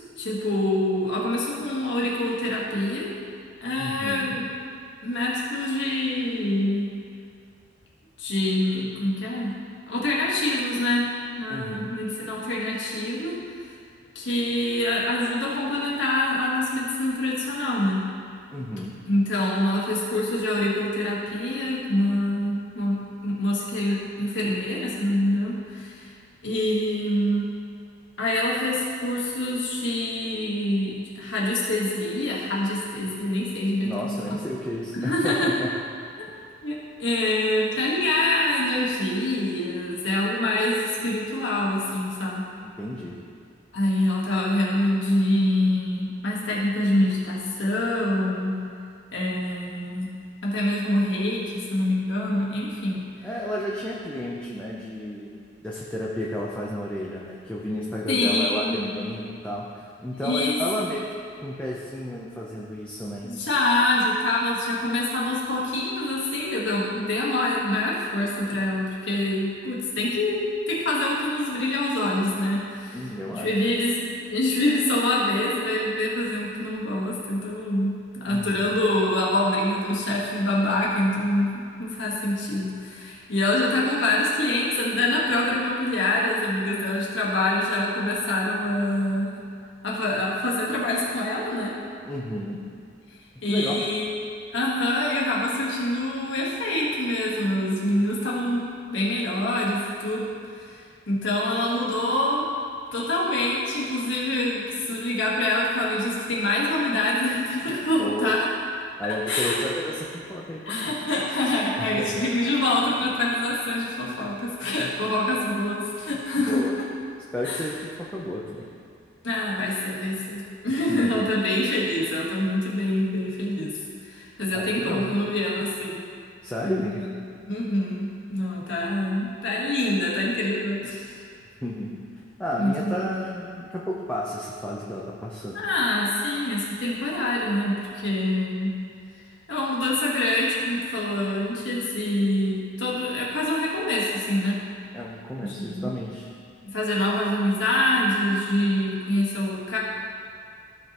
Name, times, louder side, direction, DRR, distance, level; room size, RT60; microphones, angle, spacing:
voice 1, 0.2-3.1 3.6-4.4 5.0-6.9 8.2-9.5 9.9-11.1 11.4-13.3 14.1-18.1 19.1-26.1 26.4-27.4 28.2-34.2 34.9-35.5 36.6-42.5 43.7-48.6 49.1-50.1 50.4-53.0 58.1-58.7 60.2-60.6 63.2-70.4 70.7-73.0 73.3-89.4 89.8-91.7 93.4-94.0 94.5-100.3 100.6-102.5 102.9-108.5 109.0-109.6 110.6-116.6 117.4-117.6 119.2-123.7 124.0-126.0 126.6-127.1 127.5-131.2 132.6-132.9 135.5-138.8 139.5-144.6 145.4-145.9 146.6-149.8, left 1 dB, 85° left, -5 dB, 1.4 m, -25 dB
voice 2, 3.8-4.4 11.5-11.9 18.5-18.9 33.8-35.7 42.6-43.1 53.2-55.3 55.6-61.1 61.4-63.3 72.9-73.6 78.3-78.7 92.0-92.6 93.5-93.9 108.0-108.4 109.0-110.9 111.8-112.2 116.4-116.7 117.3-118.7 120.9-121.1 124.5-125.1 126.4-127.0 131.6-131.9 132.4-135.6 144.9-146.3, left 1 dB, 5° left, -5 dB, 0.6 m, -32 dB
15.0 x 5.4 x 3.0 m, 2.3 s
head